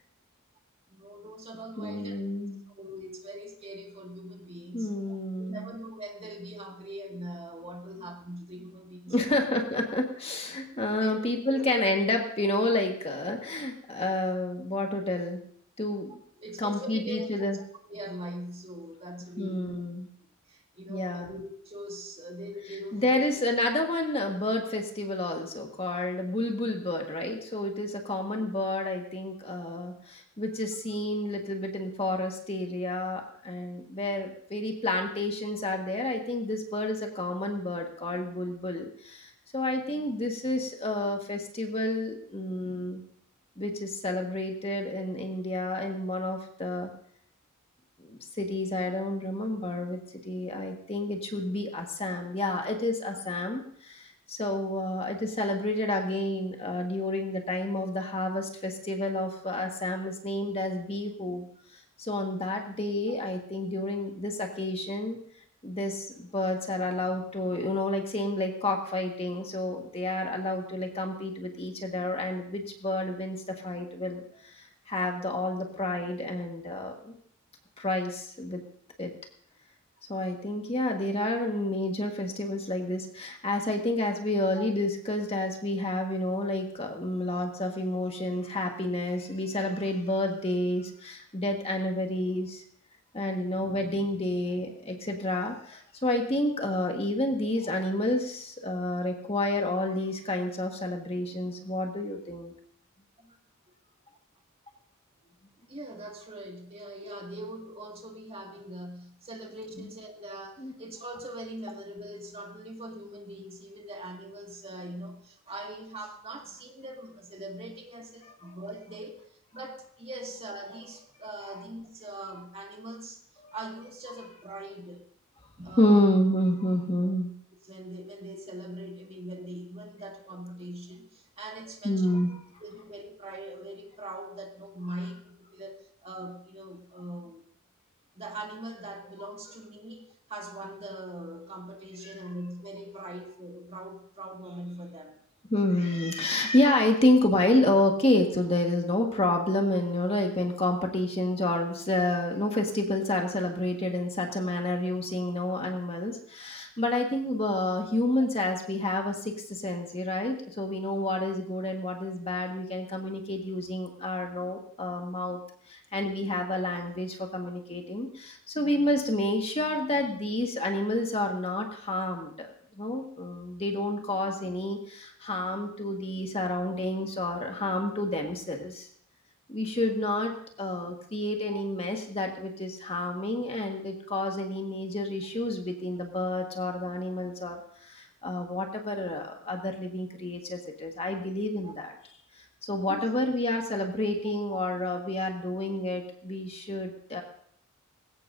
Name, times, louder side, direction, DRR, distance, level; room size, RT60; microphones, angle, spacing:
voice 1, 0.9-2.2 2.8-9.4 10.7-11.2 11.5-11.8 16.4-17.6 17.9-19.9 20.5-23.4 28.4-28.5 30.5-30.6 63.1-63.2 84.6-84.7 105.7-123.2 123.5-125.0 125.6-126.0 127.6-132.2 132.6-137.4 138.2-145.2 158.2-158.3 181.5-181.6 191.6-191.7 192.8-193.0 194.2-194.6, right 1 dB, 30° right, 2 dB, 2.0 m, -42 dB
voice 2, 1.8-2.6 4.7-5.7 9.1-15.4 15.8-16.2 16.6-17.6 19.4-20.1 20.9-21.3 22.9-43.0 43.6-46.9 48.0-61.5 62.0-65.2 65.6-77.1 77.8-78.6 79.0-79.1 80.1-92.6 93.1-102.5 109.8-109.9 110.6-110.7 118.4-118.5 123.4-123.5 125.8-127.3 131.8-132.4 142.0-142.1 145.5-165.4 165.7-178.9 179.5-187.6 187.8-191.9 192.4-197.2, left 1 dB, 25° left, 3 dB, 1.6 m, -29 dB
20.0 x 16.5 x 2.7 m, 0.62 s
head